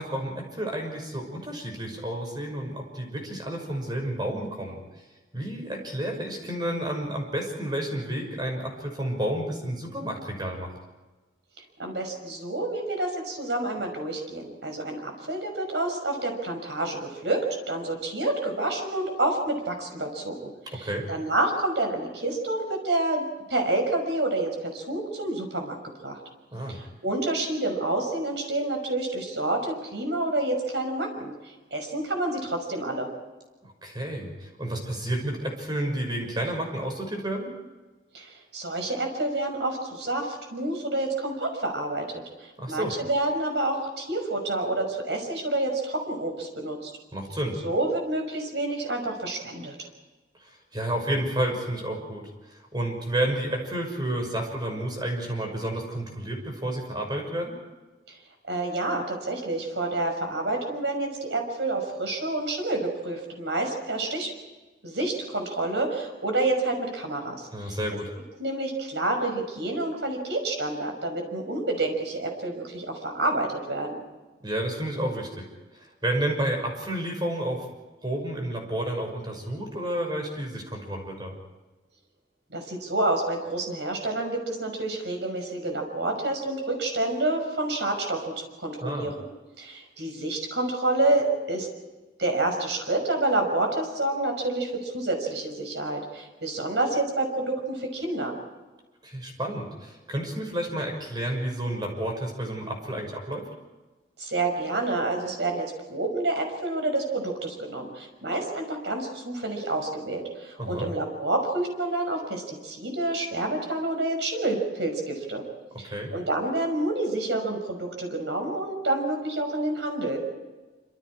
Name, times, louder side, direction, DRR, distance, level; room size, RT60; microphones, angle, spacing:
voice 1, 0.0-4.8 5.3-10.7 20.8-21.1 26.5-26.8 33.8-37.5 42.6-42.9 47.1-47.6 50.4-52.3 52.7-57.6 67.5-68.1 74.4-75.5 75.7-77.7 78.0-81.3 88.8-89.1 99.0-103.5 110.6-110.9 115.8-116.1, right 1 dB, 25° right, 2 dB, 6.0 m, -31 dB
voice 2, 11.8-25.8 26.0-26.2 26.7-33.1 38.1-42.1 42.4-46.9 47.6-49.8 58.5-64.3 64.8-67.8 68.4-74.0 82.5-89.1 89.6-91.7 92.2-98.4 104.2-115.4 115.8-120.2, right 2 dB, 85° right, 3 dB, 6.1 m, -28 dB
27.0 x 26.5 x 4.9 m, 1.2 s
head